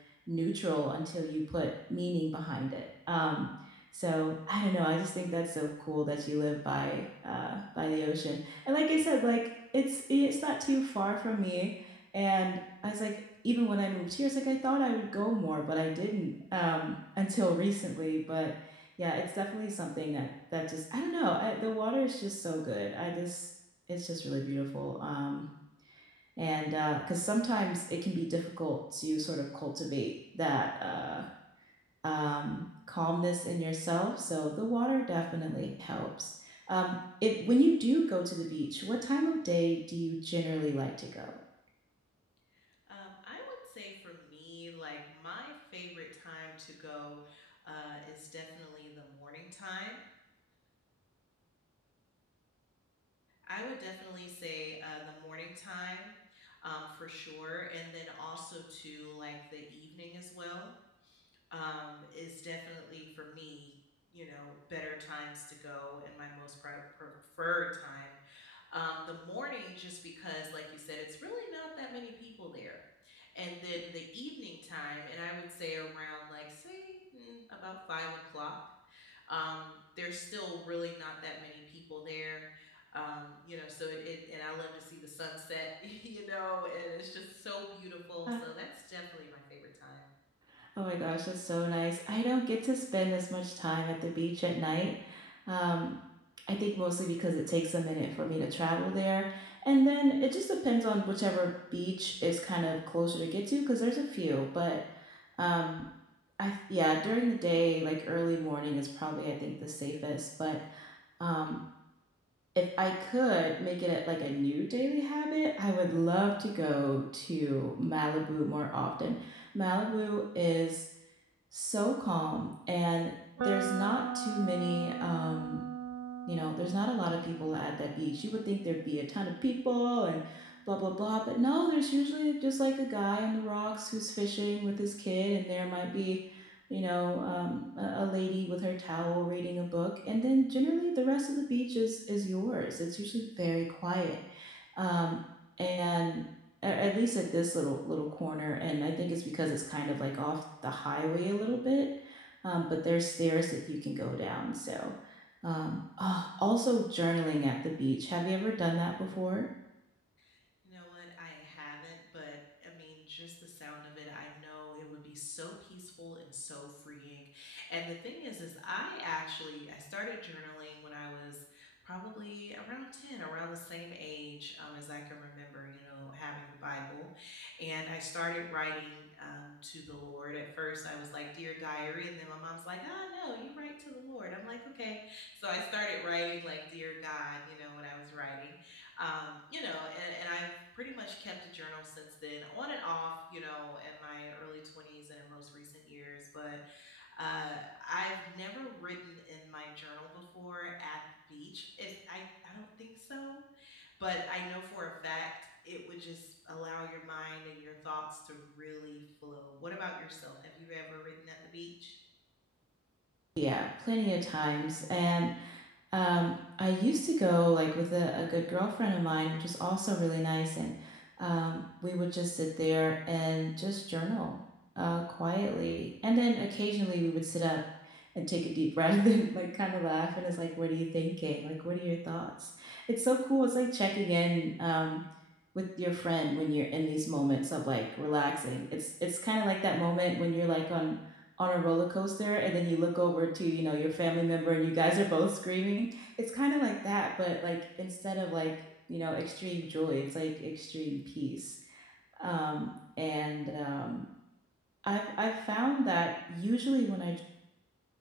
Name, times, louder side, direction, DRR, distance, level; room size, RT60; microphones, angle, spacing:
voice 1, 0.3-9.4 9.7-13.2 13.4-23.5 23.9-25.4 25.9-26.0 26.4-31.3 32.0-37.0 37.2-41.3 88.3-88.4 90.5-95.9 96.5-105.9 106.4-111.6 112.6-120.9 121.5-123.1 123.4-125.6 126.3-145.2 145.6-146.3 146.6-159.5 213.4-215.7 215.9-216.3 216.6-224.4 224.8-235.0 235.5-248.5 248.9-251.9 252.2-254.1 254.8-257.2, right 1 dB, 20° right, 2 dB, 0.5 m, -32 dB
voice 2, 42.9-50.0 53.5-60.7 61.0-61.3 61.5-63.8 64.1-67.1 67.4-72.8 73.0-78.6 78.9-90.1 160.2-160.4 160.6-201.0 201.3-205.3 205.6-212.0, left 2 dB, 50° left, 1 dB, 1.1 m, -43 dB
sound 1, 123.4-131.3, right 10 dB, 70° right, 0.3 m, -40 dB
5.6 x 4.4 x 4.5 m, 0.86 s
head